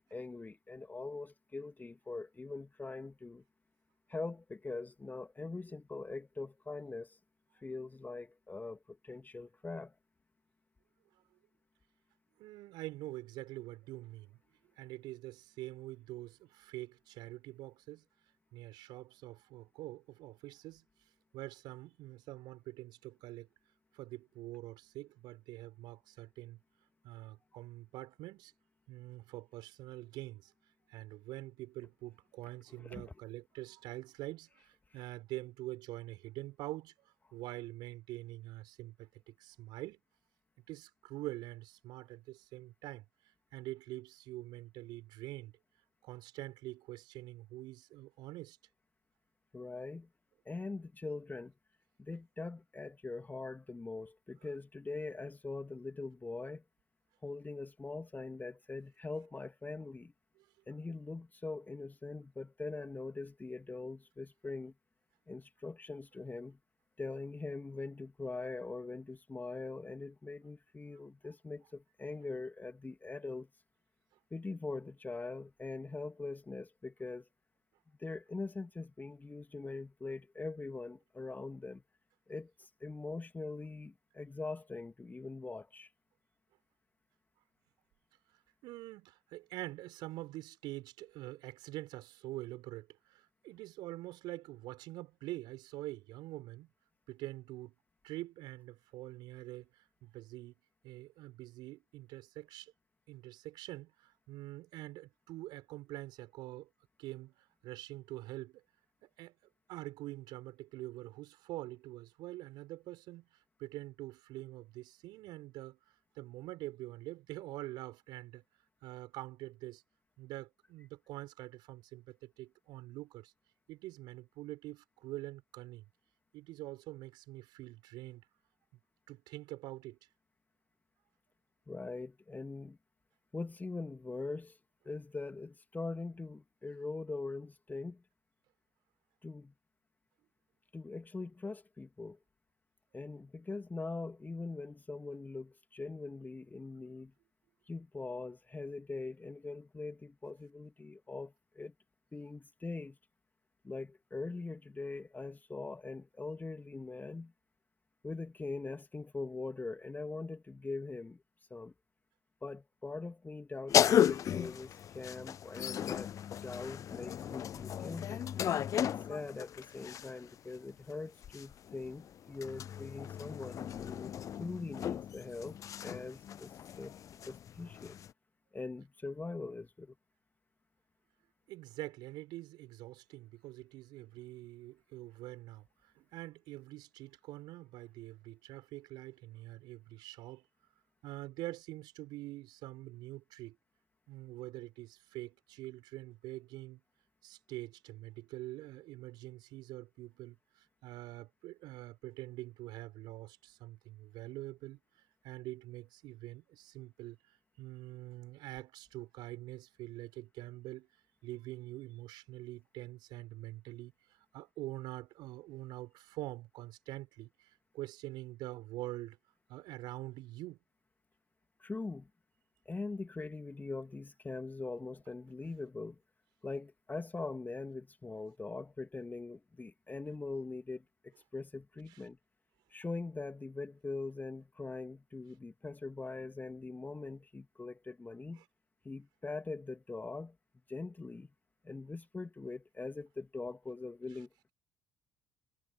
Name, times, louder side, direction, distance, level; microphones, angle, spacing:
voice 1, 0.1-3.4 4.1-7.2 7.6-9.9 32.8-33.1 49.5-50.1 50.5-51.5 52.0-56.6 57.2-60.1 60.7-64.7 65.3-66.6 67.0-73.5 74.3-77.3 78.0-81.8 82.3-85.9 131.7-132.8 133.3-134.6 134.8-138.0 139.2-139.5 140.7-142.2 142.9-147.1 147.7-151.7 152.1-153.0 153.6-157.3 158.0-161.2 161.5-161.7 162.4-166.1 166.4-168.2 168.7-174.1 174.4-176.9 177.3-178.0 178.5-179.9 221.6-222.1 222.7-226.0 226.4-232.2 232.7-238.4 238.8-240.4 240.7-241.3 241.6-244.3, left 3 dB, 20° left, 2.6 m, -42 dB
voice 2, 12.4-14.4 14.8-18.0 18.5-20.8 21.3-23.5 23.9-26.6 27.0-28.5 28.9-30.5 30.9-36.9 37.3-40.0 40.7-43.0 43.5-45.5 46.0-48.6 60.4-60.5 88.6-96.7 97.1-97.7 98.0-100.5 100.8-102.7 103.1-106.7 107.0-107.3 107.6-108.6 109.0-109.3 109.7-113.3 113.6-115.8 116.1-118.4 118.8-119.8 120.2-123.3 123.7-125.8 126.3-128.2 129.1-130.0 181.5-190.4 191.0-193.6 194.1-196.8 197.2-204.8 205.2-210.9 211.2-219.2 219.5-220.6 231.9-232.0 238.4-238.5, right 17 dB, 65° right, 5.0 m, -45 dB
sound 1, 163.7-170.3 171.2-178.1, left 9 dB, 40° left, 0.4 m, -34 dB
hypercardioid pair, 55°, 8 cm